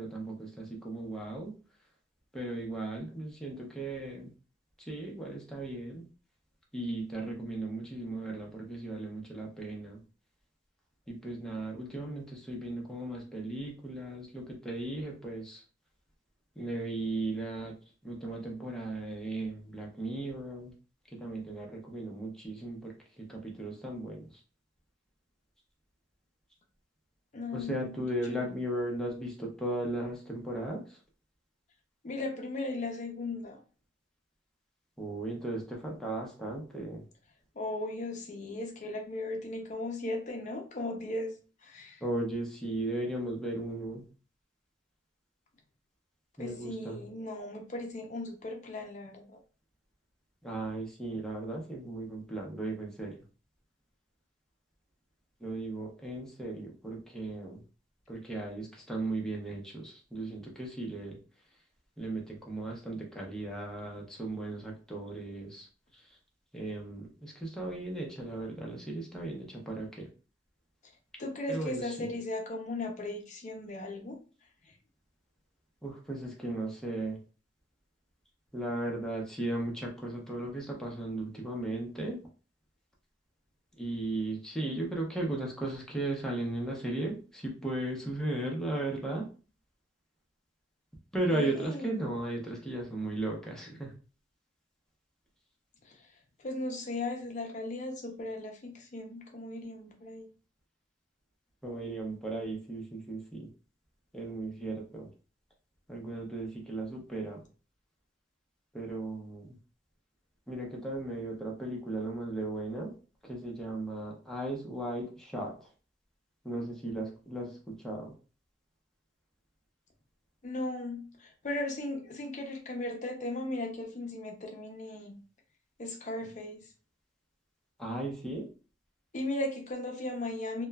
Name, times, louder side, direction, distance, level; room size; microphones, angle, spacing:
voice 1, 0.0-1.5 2.3-4.3 4.8-6.0 6.7-10.0 11.1-15.6 16.6-17.8 18.0-20.7 21.1-24.3 27.5-31.0 35.0-37.0 42.0-44.1 46.4-47.0 50.4-53.1 55.4-57.6 58.1-61.2 62.0-65.7 65.9-66.0 66.5-70.1 71.5-72.1 75.8-77.2 78.5-82.2 83.8-89.3 91.1-93.9 101.6-103.5 104.1-105.1 105.9-107.4 108.7-109.6 110.5-112.9 113.2-115.5 116.4-118.1 127.8-128.5, right 2 dB, 5° left, 0.6 m, -36 dB
voice 2, 27.3-28.0 28.3-28.5 32.0-33.6 37.6-41.3 41.6-42.0 46.4-49.4 71.2-74.2 91.3-92.1 95.9-96.0 96.4-100.3 120.4-125.2 125.8-126.6 129.1-130.7, left 2 dB, 40° left, 0.6 m, -37 dB
2.9 x 2.2 x 2.2 m
head